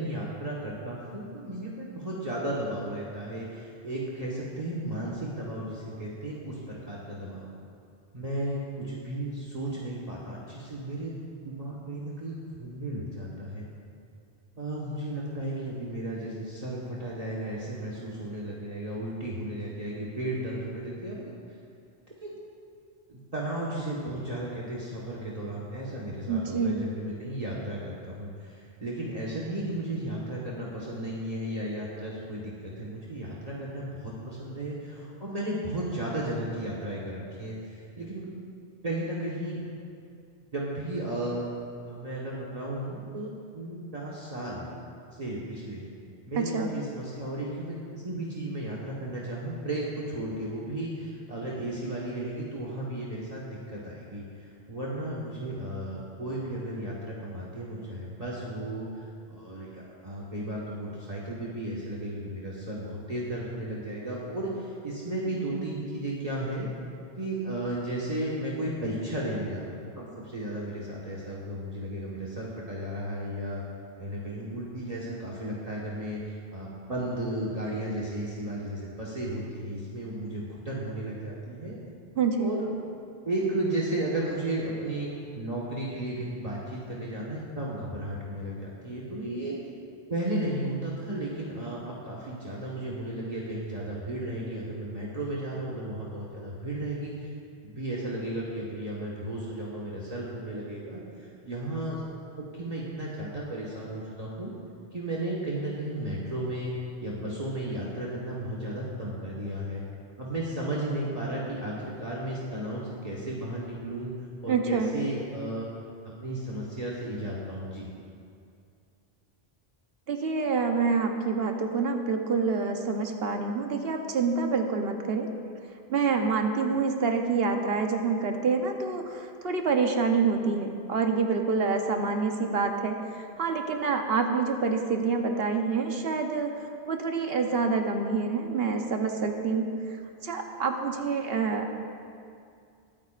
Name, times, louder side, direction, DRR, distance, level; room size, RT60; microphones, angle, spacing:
voice 1, 0.0-7.5 8.1-11.1 11.4-13.7 14.6-21.5 22.2-22.4 23.1-38.3 38.8-39.6 40.5-41.5 41.8-44.7 45.2-45.9 46.3-66.7 67.2-73.6 74.0-81.8 82.4-82.7 83.2-85.1 85.3-89.6 90.1-97.3 97.6-102.0 102.4-104.5 104.9-106.7 107.0-109.8 110.2-114.1 114.4-115.7 116.2-117.9, right 1 dB, 40° right, -5 dB, 1.4 m, -34 dB
voice 2, 26.3-26.9 46.4-46.7 82.2-82.5 114.5-114.9 120.1-125.3 125.9-136.5 136.9-139.8 140.2-141.8, right 4 dB, 70° right, 4 dB, 1.2 m, -27 dB
23.0 x 8.9 x 2.5 m, 2.4 s
omnidirectional pair, 1.1 m